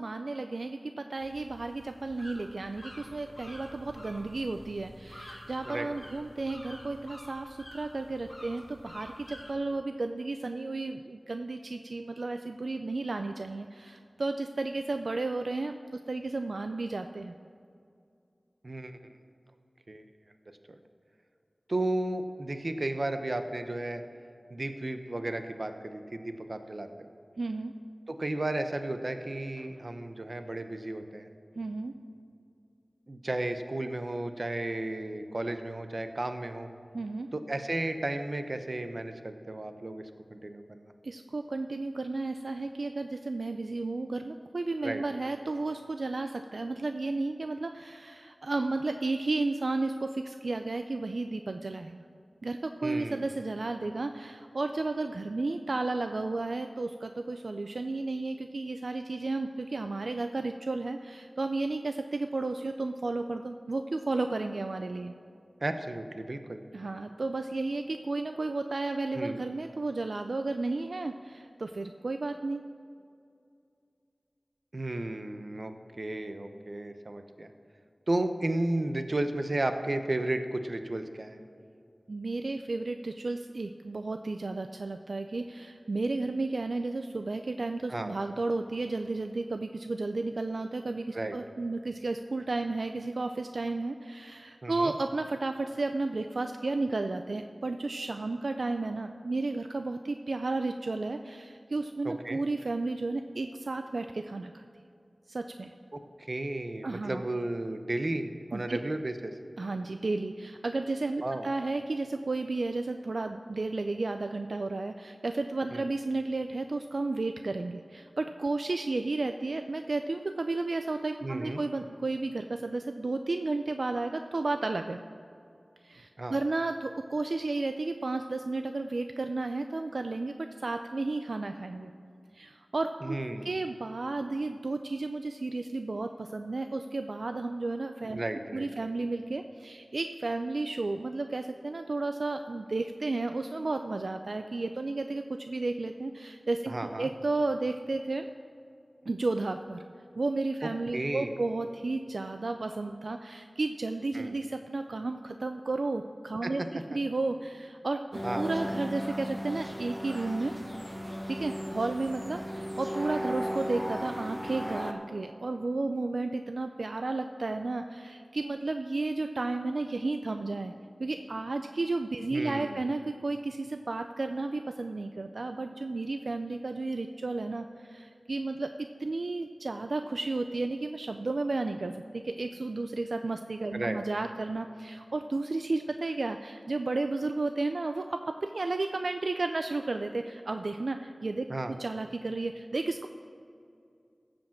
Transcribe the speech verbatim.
मानने लगे हैं, क्योंकि पता है कि बाहर की चप्पल नहीं लेके आनी, क्योंकि उसमें पहली बात तो बहुत गंदगी होती है। जहाँ पर हम घूमते हैं घर को इतना साफ़ सुथरा करके रखते हैं, तो बाहर की चप्पल वो भी गंदगी सनी हुई गंदी छी मतलब ऐसी बुरी नहीं लानी चाहिए। तो जिस तरीके से बड़े हो रहे हैं उस तरीके से मान भी जाते हैं। हुँ, ओके, अंडरस्टूड। तो देखिए कई बार अभी आपने जो है दीप-वीप वगैरह की बात करी थी, दीपक आप जलाते हो। हुँ, हुँ। तो कई बार ऐसा भी होता है कि हम जो है बड़े बिज़ी होते हैं, हुँ, हुँ। चाहे स्कूल में हो, चाहे कॉलेज में हो, चाहे काम में हो। हुँ, हुँ। तो ऐसे टाइम में कैसे मैनेज करते हो आप लोग इसको कंटिन्यू करना? इसको कंटिन्यू करना ऐसा है कि अगर जैसे मैं बिज़ी हूँ, घर में कोई भी राइट। मेंबर है तो वो इसको जला सकता है। मतलब ये नहीं कि मतलब अ, मतलब एक ही इंसान इसको फ़िक्स किया गया है कि वही दीपक जलाएगा। घर का कोई भी हुँ, सदस्य जला देगा। और जब अगर घर में ही ताला लगा हुआ है तो उसका तो कोई सॉल्यूशन ही नहीं है, क्योंकि ये सारी चीज़ें हम क्योंकि हमारे घर का रिचुअल है, तो हम ये नहीं कह सकते कि पड़ोसियों तुम फ़ॉलो कर दो। वो क्यों फ़ॉलो करेंगे हमारे लिए? एब्सोल्युटली, बिल्कुल। हाँ, तो बस यही है कि कोई ना कोई होता है अवेलेबल हुँ, घर में तो वो जला दो, अगर नहीं है तो फिर कोई बात नहीं। हुँ, ओके, ओके, समझ गया। तो इन रिचुअल्स में से आपके फ़ेवरेट कुछ रिचुअल्स क्या हैं? मेरे फ़ेवरेट रिचुअल्स एक बहुत ही ज़्यादा अच्छा लगता है कि मेरे घर में क्या है ना, जैसे सुबह के टाइम तो हाँ, भाग-दौड़ होती है, जल्दी-जल्दी कभी किसी को जल्दी निकलना होता है, कभी किसी को राइट। उम, किसी का स्कूल टाइम है, किसी का ऑफ़िस टाइम है। हुँ, तो हुँ, अपना फटाफट से अपना ब्रेकफ़ास्ट किया निकल जाते हैं। बट जो शाम का टाइम है ना, मेरे घर का बहुत ही प्यारा रिचुअल है कि उसमें ना ओके, पूरी फ़ैमिली जो है ना एक साथ बैठ के खाना खाती है। सच में। ओके, मतलब हाँ। Daily on a day regular basis? हाँ जी, डेली। अगर जैसे हमें वाओ! पता है कि जैसे कोई भी है, जैसे थोड़ा देर लगेगी, आधा घंटा हो रहा है या फिर पंद्रह हुँ, बीस मिनट लेट है, तो उसका हम वेट करेंगे। बट कोशिश यही रहती है, मैं कहती हूँ कि कभी-कभी ऐसा होता है कि हुँ, मान लीजिए हुँ, कोई बन कोई भी घर का सदस्य दो तीन घंटे बाद आएगा तो बात अलग है। हाँ, वरना तो कोशिश यही रहती है कि पाँच दस मिनट अगर वेट करना है तो हम कर लेंगे, बट साथ में ही खाना खाएँगे। और उसके हुँ, बाद ये दो चीज़ें मुझे सीरियसली बहुत पसंद हैं। उसके बाद हम जो है ना फैमिली राइट, पूरी राइट, राइट। फैमिली मिलके एक फैमिली शो मतलब कह सकते हैं ना थोड़ा-सा देखते हैं, उसमें बहुत मज़ा आता है कि ये तो नहीं कहते कि कुछ भी देख लेते हैं। जैसे हाँ, कि हाँ, एक तो देखते थे जोधा अकबर, वो मेरी फैमिली ओके, को बहुत ही ज़्यादा पसंद था कि हुँ, जल्दी-जल्दी से अपना काम ख़त्म करो, खाने से फ्री हो। और हाँ, पूरा घर जैसे कह सकते हैं ना एक ही रूम में, ठीक है? हॉल में मतलब, और पूरा घर उसको देखता था आँखें गड़ा के, और वो मोमेंट इतना प्यारा लगता है ना कि मतलब ये जो टाइम है ना यहीं थम जाए। क्योंकि आज की जो बिज़ी लाइफ़ है ना हुँ, कि कोई किसी से बात करना भी पसंद नहीं करता, बट जो मेरी फैमिली का जो ये रिचुअल है ना कि मतलब इतनी ज़्यादा खुशी होती है ना कि मैं शब्दों में बयाँ नहीं कर सकती कि एक सु दूसरे के साथ मस्ती करना, राइट, मज़ाक करना। और दूसरी चीज़ पता है क्या? जो बड़े-बुज़ुर्ग होते हैं ना, वो अ अपनी अलग ही कमेंट्री करना शुरू कर देते हैं। अब देखना, ये देख कितनी हाँ, चालाकी कर रही है, देख इसको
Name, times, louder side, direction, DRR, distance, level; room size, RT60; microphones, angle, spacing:
voice 1, 0.0-17.4 27.4-27.7 29.6-29.7 31.6-31.9 36.9-37.3 41.0-52.0 52.4-65.1 66.7-72.6 82.1-104.7 105.3-105.7 106.8-107.2 108.5-108.8 109.6-125.0 125.8-131.9 132.3-133.2 133.4-138.2 138.5-148.3 149.1-149.8 150.2-156.6 156.9-158.0 158.4-160.5 161.0-170.7 171.0-178.7 179.0-191.5 191.8-193.1, right 3 dB, 85° right, 7 dB, 0.4 m, -33 dB
sound 1, 1.2-9.5, equal, 25° left, 2.5 m, -49 dB
voice 2, 18.6-19.0 19.9-20.0 20.7-20.8 21.7-24.0 24.5-26.9 28.1-31.3 33.1-36.7 37.3-40.9 44.8-45.0 52.8-53.3 65.6-66.6 69.1-69.4 74.7-77.5 78.1-81.4 87.9-88.1 91.1-91.3 94.6-94.9 102.0-102.4 105.9-109.4 111.2-111.5 115.7-115.9 121.2-121.6 126.2-126.4 133.0-133.5 138.1-138.7 146.7-147.1 150.6-151.4 154.1-154.4 156.4-156.5 158.2-158.5 172.3-172.8 183.7-184.0 191.5-191.7, right 1 dB, 55° right, 7 dB, 0.8 m, -33 dB
sound 2, 158.1-164.9, equal, 5° right, 1.1 m, -36 dB
15.0 x 5.1 x 7.1 m, 2.4 s
wide cardioid pair, 50°, 0 cm